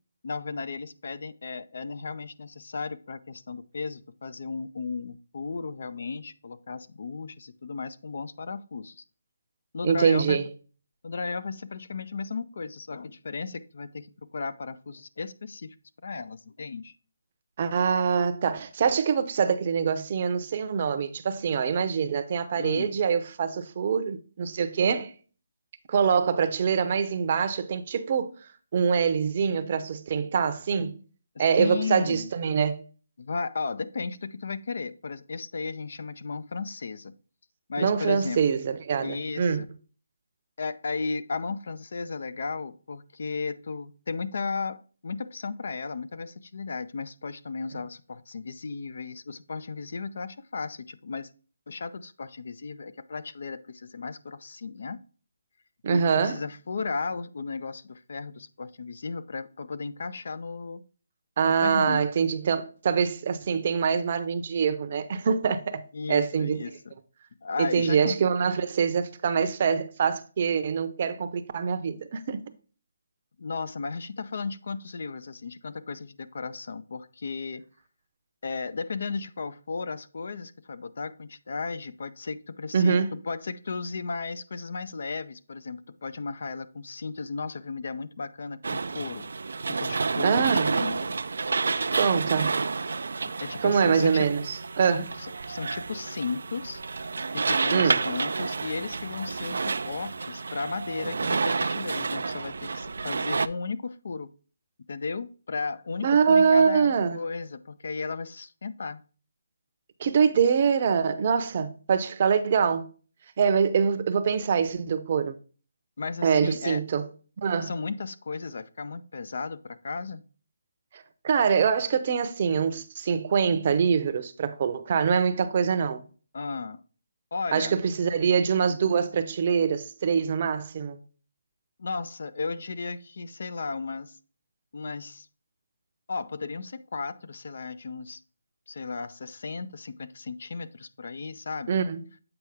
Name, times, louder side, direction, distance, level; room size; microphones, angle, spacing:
voice 1, 0.2-9.0 9.7-10.4 11.0-15.8 16.0-16.9 22.6-23.0 31.3-32.3 33.2-37.1 37.7-38.4 39.0-39.7 40.6-51.3 51.7-55.0 55.9-60.8 61.5-62.1 65.9-66.9 67.4-68.2 73.4-77.7 78.4-89.3 89.7-91.2 93.2-94.3 94.8-96.8 97.3-104.3 104.9-109.0 116.0-116.8 117.6-120.2 126.3-126.8 127.3-127.8 131.8-134.2 134.7-135.3 136.1-138.2 138.7-141.8, left 4 dB, 60° left, 0.5 m, -35 dB
voice 2, 9.8-10.4 17.6-25.1 25.9-28.3 28.7-31.0 31.4-32.8 37.8-39.6 47.7-47.8 55.8-56.4 61.4-65.8 66.1-66.6 67.6-72.4 82.7-83.2 90.2-90.7 92.0-92.6 93.6-95.0 97.7-98.0 106.0-107.2 110.0-112.9 113.4-115.4 116.2-117.0 117.4-117.7 120.9-126.0 127.5-131.0 141.7-142.0, right 6 dB, 40° right, 0.7 m, -24 dB
sound 1, 88.6-103.5, right 4 dB, 70° right, 0.4 m, -30 dB
7.8 x 4.4 x 3.5 m
hypercardioid pair, 160°, 0 cm